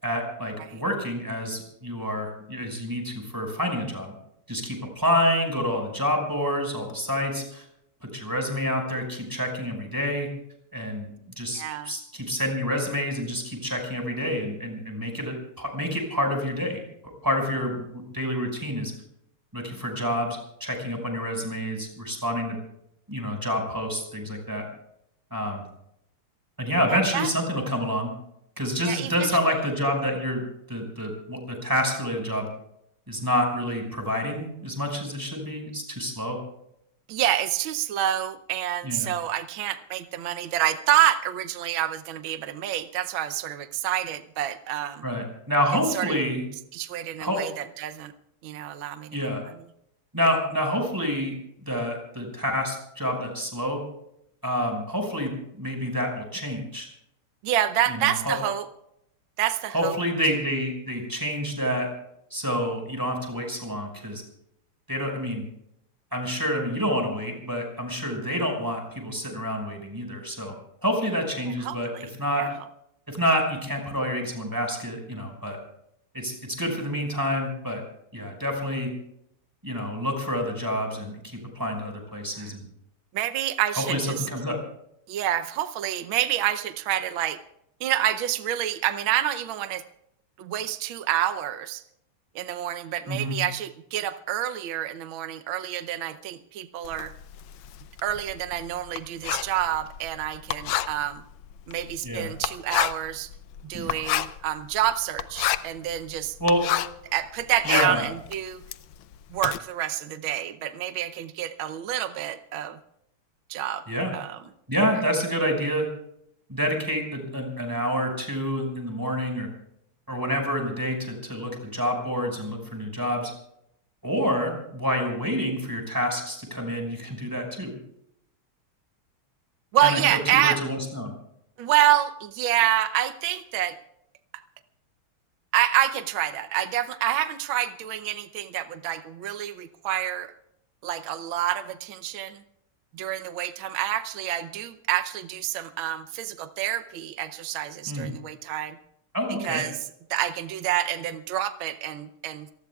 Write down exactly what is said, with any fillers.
at like Right. working as you are as you need to for finding a job. Just keep applying, go to all the job boards, all the sites, put your resume out there, keep checking every day, and just Yeah. s- keep sending your resumes and just keep checking every day and, and, and make it a pa- make it part of your day. Part of your daily routine is looking for jobs, checking up on your resumes, responding to you know job posts, things like that. Um, and yeah, Yeah, eventually that something will come along because yeah, just it does sound like the eventually. job that you're the the what- the task related job is not really providing as much as it should be. It's too slow. Yeah, it's too slow, and Yeah, so I can't make the money that I thought originally I was gonna be able to make. That's why I was sort of excited, but, um, right. Now, it's sort of hopefully, situated in a way hope that doesn't, you know, allow me to make yeah. money. Now, now, hopefully, the the task job that's slow, um, hopefully, maybe that will change. Yeah, that You know, that's the Ho- hope. That's the hope. hopefully they they they change that so you don't have to wait so long because they don't. I mean, I'm sure. I mean, you don't want to wait, but I'm sure they don't want people sitting around waiting either. So hopefully that Yeah, changes. But if hopefully. not, Yeah. if not, you can't put all your eggs in one basket. You know, but it's it's good for the meantime. But yeah, definitely, you know, look for other jobs and keep applying to other places, and Maybe I hopefully should something just comes up. yeah, if hopefully maybe I should try to like, you know, I just really I mean, I don't even want to waste two hours in the morning, but maybe I Hmm. should get up earlier in the morning, earlier than I think people are earlier than I normally do this job, and I can um, maybe Yeah. spend two hours doing um, job search, and then just Well, uh, put that down yeah. and do work the rest of the day. But maybe I can get a little bit of job. Yeah. Um, Yeah, that's a good idea. Dedicate an an an hour or two in the morning or or whenever in the day to to look at the job boards and look for new jobs. Or while you're waiting for your tasks to come in, you can do that too. well, Kinda yeah. kill two birds At, with one stone. well, yeah. I think that I, I could try that. I definitely. I haven't tried doing anything that would like really require like a lot of attention during the wait time. I actually, I do actually do some um, physical therapy exercises during the Mm. wait time Oh, okay. because th- I can do that and then drop it and and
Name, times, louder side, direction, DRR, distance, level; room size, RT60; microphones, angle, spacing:
voice 1, 0.0-4.1 4.5-7.6 8.1-10.3 10.7-16.8 17.2-17.9 18.1-18.9 19.5-22.6 23.1-24.7 25.3-25.6 26.6-28.1 28.6-30.4 30.7-32.5 33.1-36.4 38.8-39.1 45.0-46.4 47.2-47.4 49.1-49.4 50.1-51.3 51.6-53.8 54.4-56.9 57.9-58.3 59.7-61.9 62.3-64.2 64.9-65.4 66.1-70.5 70.8-71.9 72.2-72.5 73.1-75.6 76.1-77.8 78.1-78.9 79.6-82.7 83.8-84.6 93.1-93.4 102.0-102.3 103.7-103.9 106.4-106.6 107.6-108.0 113.9-114.1 114.7-115.9 116.5-119.5 120.1-123.3 124.0-127.8 129.8-131.1 147.9-148.1 149.1-149.6, equal, 10° right, 2 dB, 5.5 m, -28 dB
voice 2, 11.5-11.9 26.9-27.3 28.8-29.3 37.1-45.0 45.9-46.2 46.7-48.1 48.4-49.2 57.4-58.7 59.4-60.0 71.6-72.1 72.4-72.5 82.4-82.5 83.1-84.3 85.1-87.4 87.8-89.8 90.4-91.8 92.3-97.1 98.0-101.2 101.7-103.3 103.6-106.4 107.1-108.6 109.3-112.8 113.5-113.9 114.1-114.4 129.7-130.6 131.6-133.8 135.5-140.3 140.8-142.4 142.9-148.8 149.4-149.8 150.1-152.5, right 12 dB, 70° right, 9 dB, 1.5 m, -27 dB
Writing, 96.8-107.1 107.4-109.6, left 12 dB, 70° left, 1.4 m, -30 dB
27.5 x 19.0 x 2.4 m, 0.76 s
omnidirectional pair, 2.4 m